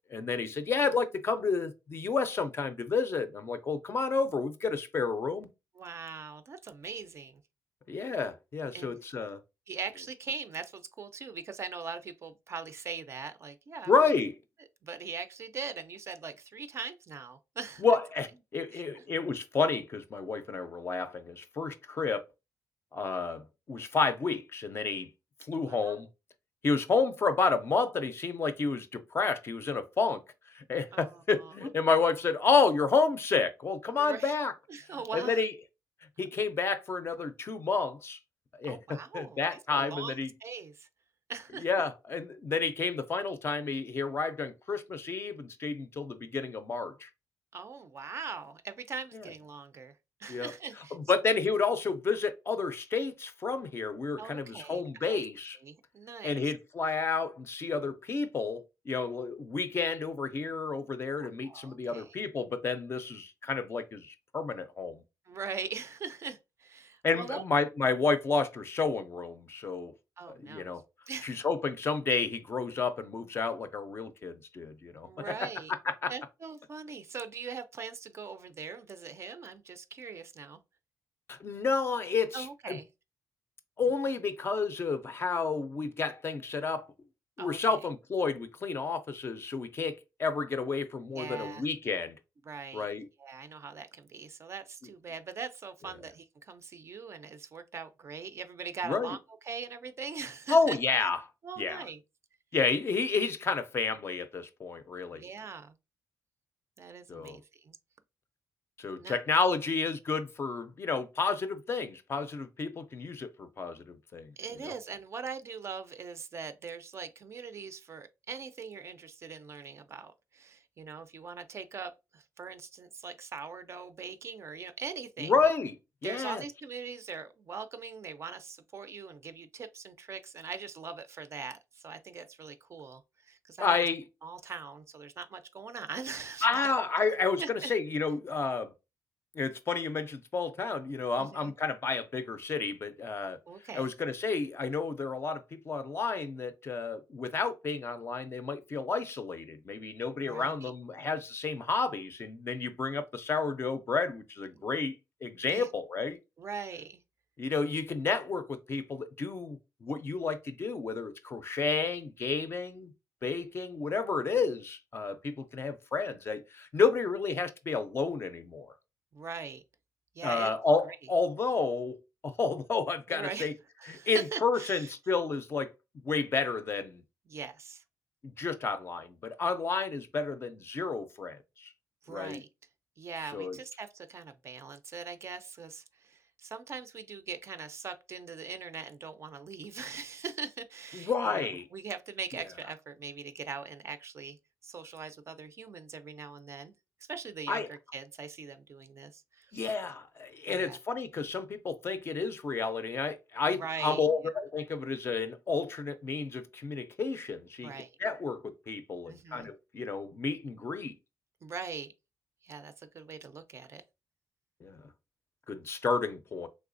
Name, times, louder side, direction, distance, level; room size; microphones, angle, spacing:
voice 1, 0.1-5.5 7.9-9.4 13.9-14.4 17.8-22.2 22.9-25.1 25.5-26.1 26.6-30.2 30.5-34.5 35.1-35.5 36.2-38.2 38.5-40.3 41.6-47.1 49.1-49.2 50.3-50.5 50.9-55.6 56.2-65.0 67.0-69.9 70.3-70.8 71.2-75.5 75.8-76.1 81.3-82.8 83.8-86.9 87.4-92.2 92.7-93.1 98.8-99.2 100.5-101.2 101.6-101.8 102.5-105.2 107.1-107.4 108.8-114.3 114.6-114.7 125.2-125.7 126.0-126.4 133.6-134.0 136.4-138.7 139.4-143.4 143.7-156.2 157.4-162.9 163.2-168.7 170.2-172.0 172.2-173.5 173.8-175.7 176.0-177.0 178.2-181.7 182.1-182.4 183.2-183.6 190.9-191.7 197.5-197.7 199.5-207.7 208.0-211.0 214.6-214.8 215.5-216.5, left 4 dB, 35° left, 0.4 m, -31 dB
voice 2, 5.8-7.4 8.7-9.0 9.7-13.9 14.8-17.9 18.7-19.0 25.7-26.0 30.9-31.5 34.0-34.4 34.7-35.4 38.7-40.9 41.3-41.7 47.5-49.9 50.2-51.0 54.2-55.3 55.6-56.5 57.8-57.9 61.2-62.2 65.3-67.4 70.2-70.7 71.1-71.5 75.1-75.7 76.1-80.6 82.3-82.9 87.4-87.6 91.1-91.7 92.5-92.9 93.2-99.2 99.5-100.8 101.4-102.0 105.1-105.7 106.8-107.8 109.0-109.2 114.4-125.3 126.0-133.0 133.3-133.8 134.2-136.7 137.4-137.7 141.1-141.5 143.5-143.9 150.3-150.7 154.6-154.7 155.4-155.7 156.4-157.0 169.1-169.6 170.2-170.5 173.1-173.5 173.8-174.9 177.3-177.8 182.0-182.5 183.0-194.4 194.6-196.7 197.0-199.7 200.5-200.8 203.6-204.0 207.6-207.9 209.1-209.5 211.4-211.9 212.4-213.8 215.7-215.8, right 5 dB, 40° right, 0.4 m, -41 dB
3.3 x 3.0 x 2.5 m
cardioid pair, 125°, 7 cm